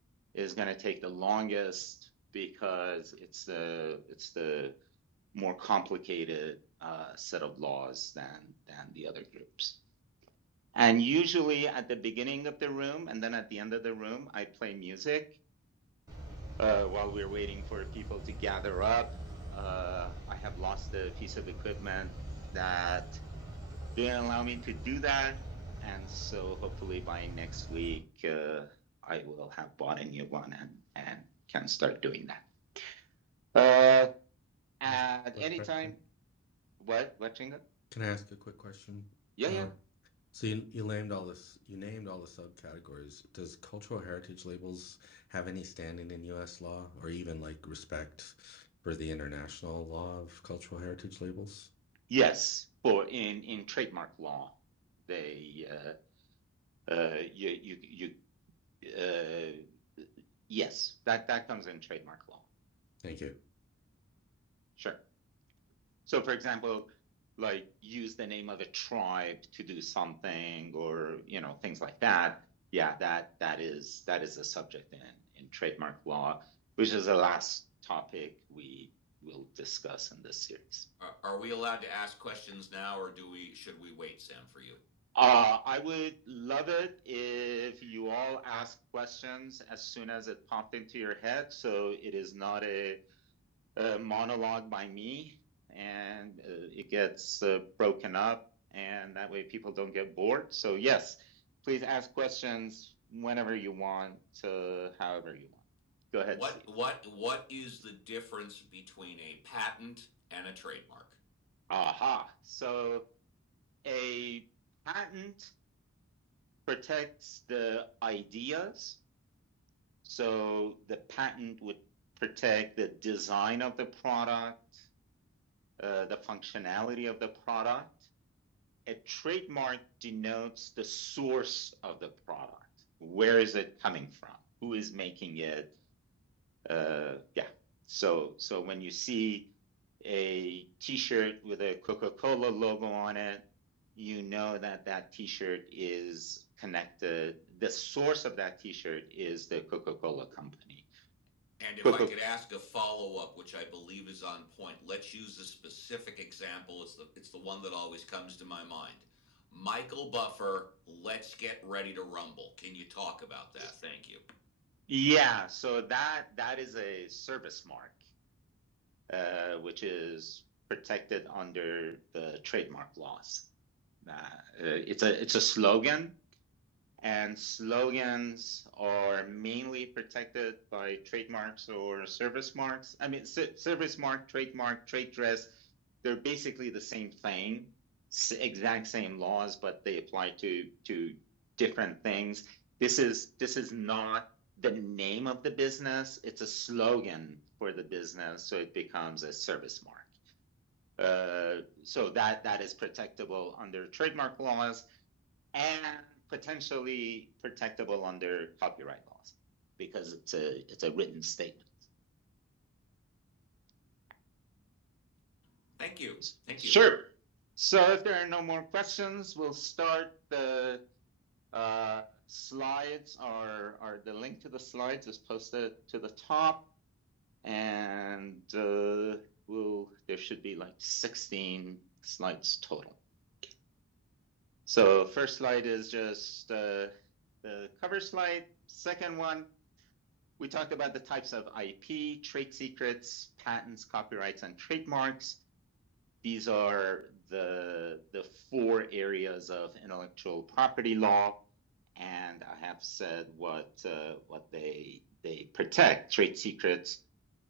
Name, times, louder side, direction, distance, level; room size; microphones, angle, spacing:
voice 1, 0.3-2.0 2.3-4.7 5.3-9.7 10.7-15.3 16.6-19.1 19.5-22.1 22.5-23.0 24.0-25.4 25.8-28.7 29.0-31.2 31.5-32.4 32.8-33.0 33.5-34.1 34.8-36.0 36.8-37.6 39.4-39.7 52.1-54.5 55.1-56.0 56.9-58.1 58.8-59.6 60.5-62.4 64.8-65.0 66.1-66.8 67.4-72.4 72.7-76.4 76.8-78.9 79.2-80.9 85.1-93.0 93.8-95.3 95.7-98.4 98.7-101.2 101.7-104.2 104.4-105.5 106.1-106.4 111.7-113.0 113.8-114.4 114.9-115.5 116.7-118.9 120.1-121.7 122.2-124.5 125.8-127.9 128.9-132.6 133.0-135.7 136.6-137.5 137.9-139.4 140.0-143.4 144.0-150.8 151.8-152.1 163.6-163.7 164.9-167.9 169.1-170.4 170.7-173.4 174.1-176.1 177.0-185.5 186.0-187.7 188.1-191.2 191.6-192.6 192.8-194.2 194.6-200.0 201.0-204.8 205.5-206.1 206.3-209.0 209.8-211.5 216.2-216.3 216.6-217.0 217.6-220.8 221.5-226.6 227.4-229.2 229.5-231.8 232.0-232.8 234.7-236.9 237.4-238.4 238.7-239.5 240.4-245.3 246.2-251.4 252.0-255.0 255.2-257.0, right 7 dB, 75° right, 0.3 m, -33 dB
sound 1, 16.1-28.0, right 1 dB, 15° right, 0.9 m, -43 dB
voice 2, 35.6-35.9 37.9-39.0 39.5-39.7 40.3-51.7 63.0-63.3, left 4 dB, 45° left, 0.3 m, -42 dB
voice 3, 81.0-84.8 87.8-87.9 106.3-111.0 151.6-159.0 159.5-164.2 215.8-216.2 216.5-216.7, left 3 dB, 80° left, 0.7 m, -41 dB
4.4 x 2.1 x 4.3 m
head